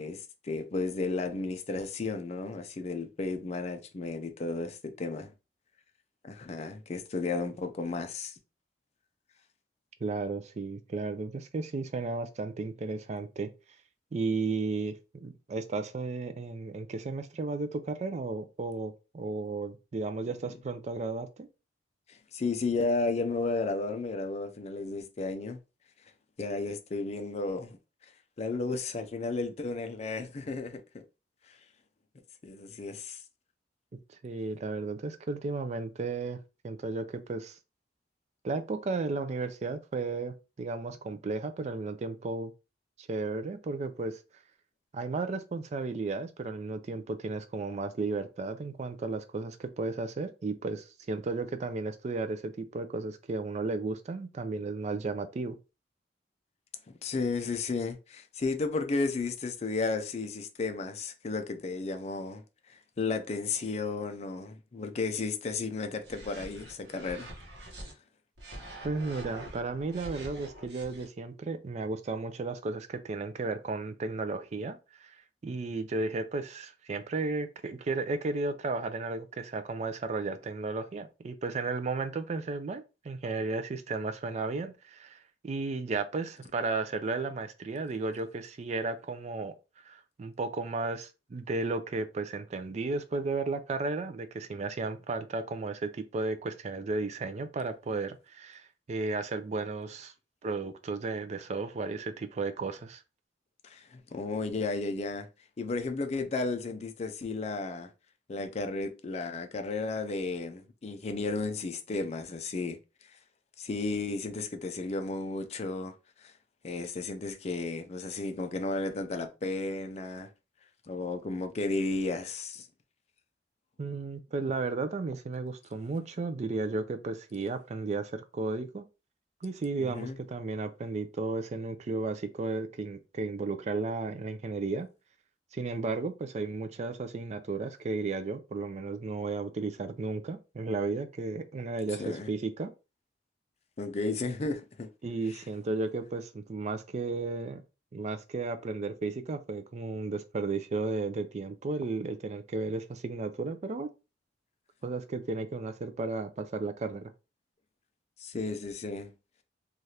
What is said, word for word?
este, pues de la administración, ¿no? Así del project management y todo este tema. Ajá, que he estudiado un poco más. Claro, sí, claro. Es que sí, suena bastante interesante. ¿Y estás eh, en, en qué semestre vas de tu carrera o, o, o, digamos ya estás pronto a graduarte? Sí, sí, ya, ya me voy a graduar, me gradúo a finales de este año. Ya, ya estoy viendo la luz al final del túnel. ¿Eh? Sí, así es. Sí, la verdad es que últimamente siento yo que pues la época de la universidad fue, digamos, compleja, pero al mismo tiempo chévere, porque pues hay más responsabilidades, pero al mismo tiempo tienes como más libertad en cuanto a las cosas que puedes hacer. Y pues siento yo que también estudiar ese tipo de cosas que a uno le gustan también es más llamativo. Sí, sí, sí. Sí, ¿tú por qué decidiste estudiar así sistemas? ¿Qué es lo que te llamó la atención o por qué decidiste así meterte por ahí, esa carrera? Pues mira, para mí la verdad es que yo desde siempre me ha gustado mucho las cosas que tienen que ver con tecnología. Y yo dije, pues siempre que- quiere- he querido trabajar en algo que sea como desarrollar tecnología. Y pues en el momento pensé, bueno, ingeniería de sistemas suena bien. Y ya pues para hacerlo de la maestría, digo yo que sí era como un poco más de lo que pues entendí después de ver la carrera, de que sí me hacían falta como ese tipo de cuestiones de diseño para poder eh, hacer buenos productos de, de software y ese tipo de cosas. Oh, ya, ya, ya. Y por ejemplo, ¿qué tal sentiste así la, la, carre- la carrera de ingeniero en sistemas? Así, sí, sientes que te sirvió mucho, este, sientes que, pues así, como que no vale tanta la pena, o como que dirías. Mm, pues la verdad a mí sí me gustó mucho, diría yo que pues sí aprendí a hacer código y sí digamos que Ujú. también aprendí todo ese núcleo básico de- que, in- que involucra la, la ingeniería. Sin embargo, pues hay muchas asignaturas que diría yo, por lo menos no voy a utilizar nunca en la vida, que una de ellas Sí, es física. ok, sí. Y siento yo que pues más que, más que aprender física fue como un desperdicio de, de tiempo el, el tener que ver esa asignatura, pero bueno, cosas que tiene que uno hacer para pasar la carrera. Sí, sí, sí.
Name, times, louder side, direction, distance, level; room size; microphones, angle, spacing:
voice 1, 0.0-5.3 6.2-8.3 22.1-25.6 26.4-27.8 28.4-31.0 31.5-31.6 32.4-33.2 57.0-62.4 62.7-67.3 103.6-105.3 105.6-107.9 108.3-112.8 113.6-115.9 116.2-116.3 116.6-120.3 120.9-122.7 129.9-130.2 142.0-142.3 143.8-144.9 145.3-145.4 158.2-159.1, left 3 dB, 40° left, 0.4 m, -33 dB
voice 2, 10.0-13.5 14.1-21.5 34.1-36.4 36.6-37.6 38.4-42.5 43.0-44.2 44.9-55.6 68.8-75.1 75.4-89.5 89.8-100.1 100.4-103.0 123.8-128.8 129.4-134.9 135.5-142.7 145.0-147.6 147.9-153.9 154.8-157.1, right 3 dB, 40° right, 0.4 m, -34 dB
sound 1, 66.0-67.9 68.4-71.1, right 1 dB, 65° right, 0.9 m, -45 dB
3.2 x 2.4 x 2.7 m
head